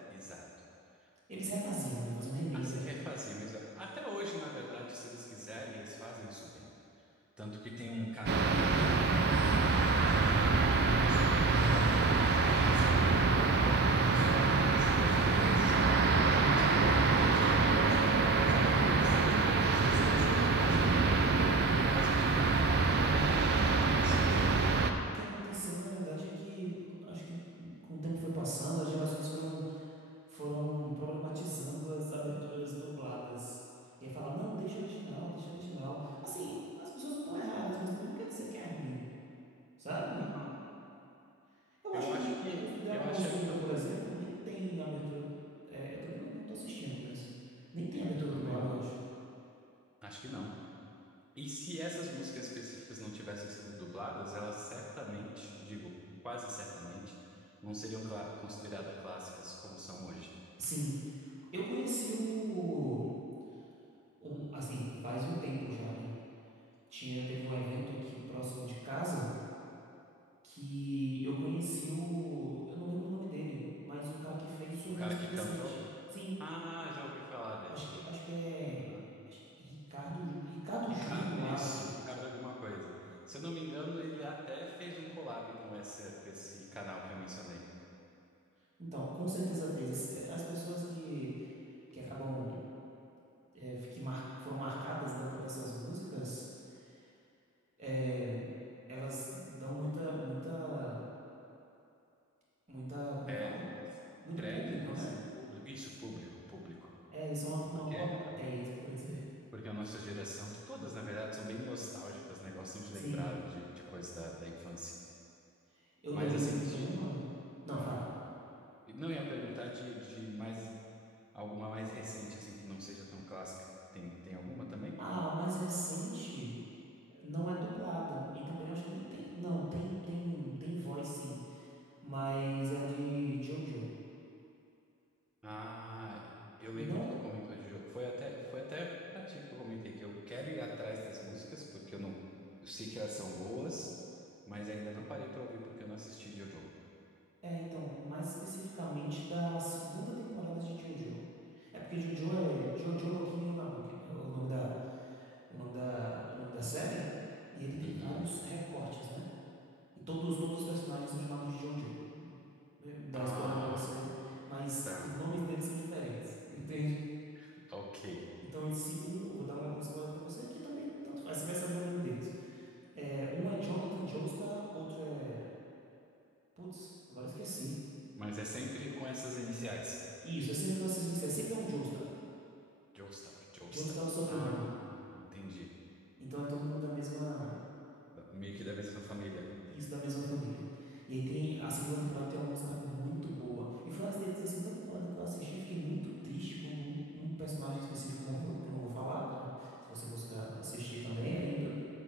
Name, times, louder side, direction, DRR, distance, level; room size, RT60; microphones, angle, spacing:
voice 1, 0.1-0.5 2.5-6.7 7.4-9.1 10.7-12.0 12.4-15.8 16.1-17.9 18.2-21.2 21.9-24.6 40.2-40.6 41.9-42.6 42.9-43.6 48.3-48.7 50.0-50.5 51.3-55.9 56.2-60.3 75.0-75.7 76.4-77.7 78.7-79.1 81.0-82.9 83.3-87.6 103.3-103.6 104.4-106.9 107.9-108.2 109.5-114.9 116.1-117.0 117.7-117.9 118.9-120.7 121.3-123.7 123.9-125.0 135.4-136.3 136.6-137.0 137.2-142.2 142.6-143.9 144.5-146.7 157.8-158.2 163.1-163.9 164.8-165.1 167.3-168.2 178.2-180.0 182.9-183.9 184.3-185.7 188.1-189.5 201.2-201.4, equal, 5° right, -4 dB, 1.1 m, -44 dB
voice 2, 1.3-2.9 25.1-29.9 30.3-33.6 34.0-39.0 39.8-40.2 41.8-45.3 45.7-48.9 60.6-63.1 64.2-66.1 66.9-69.3 70.4-75.7 76.1-76.4 77.7-78.8 79.3-81.8 88.8-91.5 91.9-92.6 93.5-96.4 97.8-98.5 98.9-101.0 102.7-103.6 104.2-105.1 107.1-109.2 112.9-113.3 116.0-117.2 117.7-118.1 125.0-126.6 127.1-131.7 132.0-133.9 135.5-135.6 136.7-137.2 147.4-151.2 151.6-157.0 157.5-159.3 160.1-162.4 162.8-166.2 166.5-167.0 168.5-175.4 176.6-177.7 180.2-182.1 183.7-184.6 186.2-187.6 189.7-201.7, right 1 dB, 30° right, -7 dB, 1.9 m, -39 dB
sound 1, 8.3-24.9, right 3 dB, 50° right, 0.5 m, -27 dB
7.9 x 4.7 x 7.1 m, 2.7 s
head